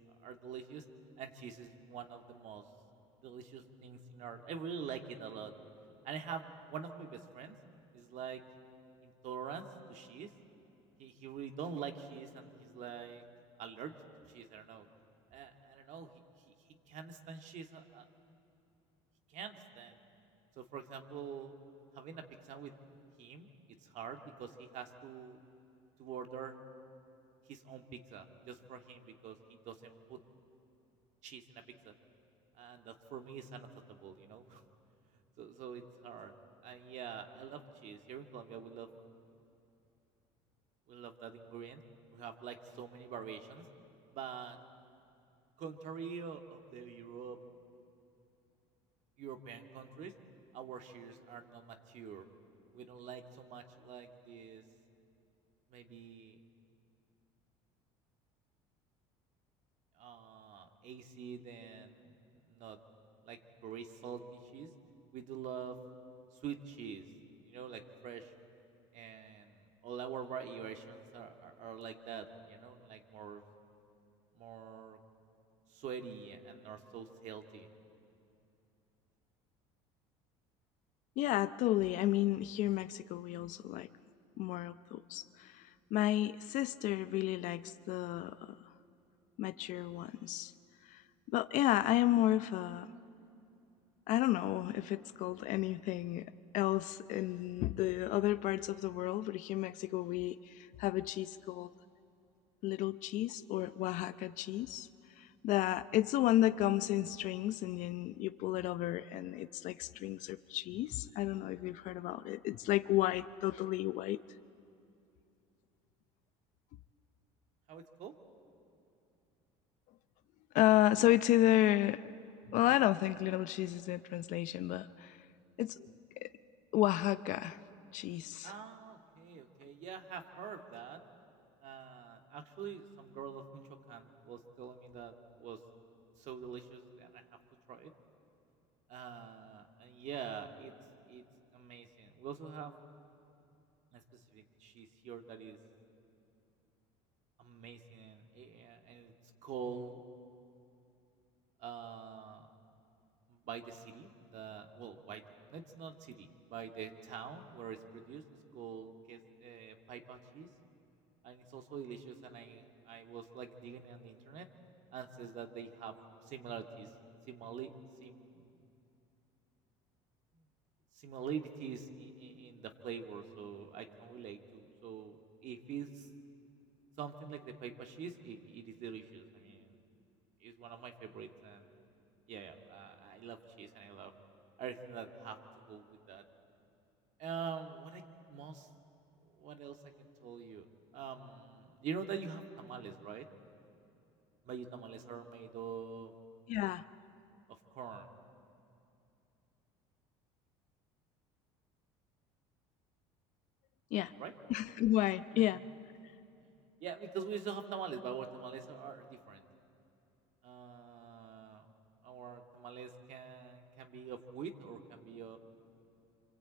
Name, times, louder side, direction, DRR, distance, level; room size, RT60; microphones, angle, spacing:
voice 1, 0.2-0.8 1.2-2.7 3.2-5.5 6.0-6.4 6.7-7.6 7.9-8.4 9.0-10.3 11.0-13.2 13.6-14.0 14.3-14.9 15.3-16.1 16.9-18.0 19.3-20.0 20.6-21.5 21.9-22.7 23.2-23.5 23.8-25.4 26.0-26.6 27.5-30.2 31.2-31.9 32.6-34.6 35.4-36.3 36.6-38.9 40.9-41.8 42.1-43.6 44.1-44.6 45.6-47.4 49.2-50.1 50.5-52.3 52.7-54.6 55.7-56.4 60.0-62.0 62.5-62.8 63.2-64.7 65.1-65.8 66.4-67.0 67.4-68.3 68.9-73.4 74.3-75.0 75.7-77.7 117.7-118.1 128.4-131.0 131.6-135.6 136.2-137.2 137.7-137.9 138.9-140.7 141.1-141.2 141.5-142.7 143.9-145.6 147.4-149.1 149.4-150.0 151.6-152.5 153.3-155.2 155.5-158.2 158.5-160.5 161.2-164.5 164.9-166.0 166.3-166.9 167.3-167.7 168.0-168.5 170.9-176.1 177.0-179.8 180.4-181.7 182.3-184.1 184.6-185.4 185.7-186.2 187.2-188.0 188.3-188.7 189.4-190.7 190.9-193.3 194.4-196.1 197.7-198.1 203.9-204.3 205.3-205.4 206.8-209.4 210.4-211.7 212.0-215.4, right 7 dB, 60° right, 5 dB, 2.2 m, -46 dB
voice 2, 81.2-83.9 84.4-85.6 85.9-88.6 89.4-90.5 90.9-91.0 91.3-92.9 94.1-96.3 96.5-101.7 102.6-104.9 105.2-114.2 120.5-122.0 122.5-125.2 125.6-125.9 126.2-126.3 126.7-127.6 127.9-128.5 196.5-196.8 203.9-204.1 204.5-205.6, left 14 dB, 65° left, 14 dB, 0.7 m, -32 dB
26.0 x 26.0 x 8.8 m, 2.7 s
supercardioid pair, 100°, 14 cm